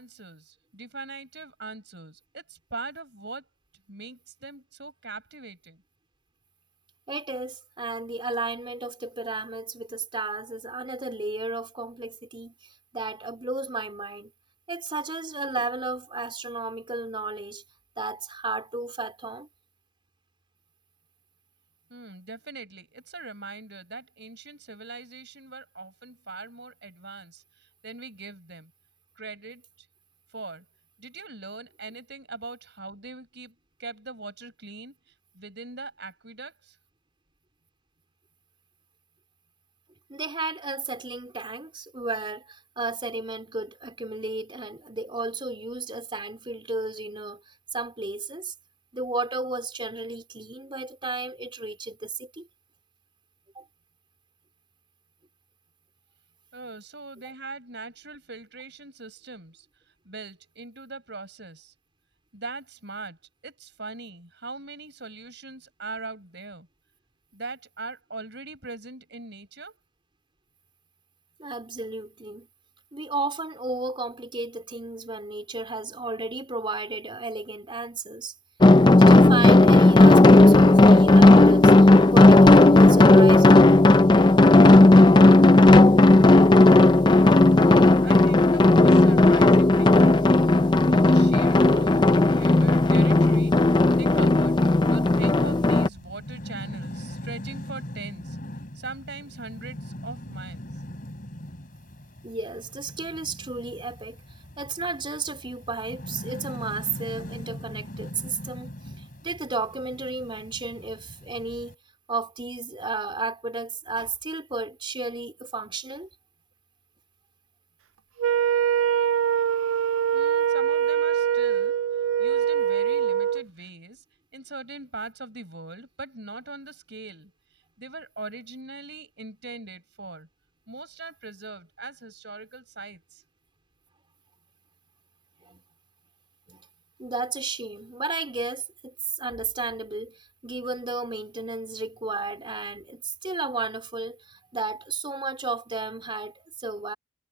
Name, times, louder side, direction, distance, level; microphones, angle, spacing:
voice 1, 0.0-3.5 3.9-5.8 21.9-27.4 27.8-28.7 29.1-29.7 30.3-30.6 31.0-33.5 33.8-34.9 35.3-36.7 56.5-59.6 60.0-61.7 62.3-63.2 63.4-66.7 67.3-69.8 87.6-90.5 90.8-94.6 94.9-98.4 98.7-100.7 120.1-121.7 122.2-124.0 124.3-127.3 127.8-130.3 130.7-133.2, right 3 dB, 60° right, 6.8 m, -41 dB
voice 2, 7.1-14.3 14.7-17.6 18.0-19.5 40.1-48.5 48.9-52.5 53.6-53.7 71.4-72.5 72.9-78.3 79.0-83.7 102.2-111.8 112.1-116.1 135.4-135.6 136.5-136.7 137.0-146.9, right 3 dB, 25° right, 3.8 m, -33 dB
sound 1, 78.6-95.9, left 2 dB, 25° left, 0.5 m, -15 dB
sound 2, 95.4-111.7, equal, 45° left, 3.3 m, -40 dB
Wind instrument woodwind instrument, 118.2-123.4, right 9 dB, 90° right, 0.4 m, -23 dB
head